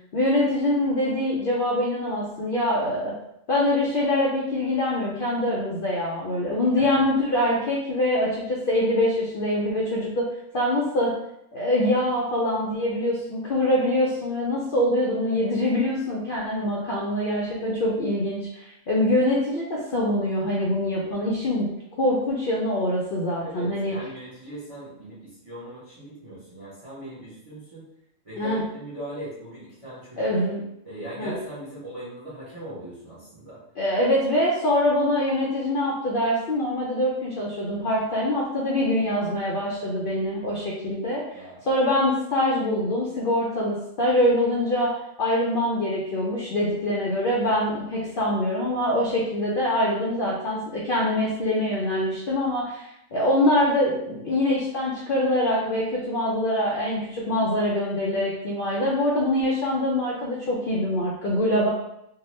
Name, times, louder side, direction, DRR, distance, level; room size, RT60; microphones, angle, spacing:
voice 1, 0.1-3.1 3.5-10.3 10.5-11.1 11.5-21.7 22.0-24.0 28.4-28.6 30.2-30.6 31.2-31.3 33.8-44.9 45.2-61.7, left 1 dB, 65° left, -4 dB, 0.5 m, -24 dB
voice 2, 23.4-27.8 28.2-30.3 30.8-33.6 41.3-41.7, right 1 dB, 30° right, -9 dB, 0.9 m, -39 dB
2.7 x 2.2 x 3.1 m, 0.80 s
omnidirectional pair, 1.4 m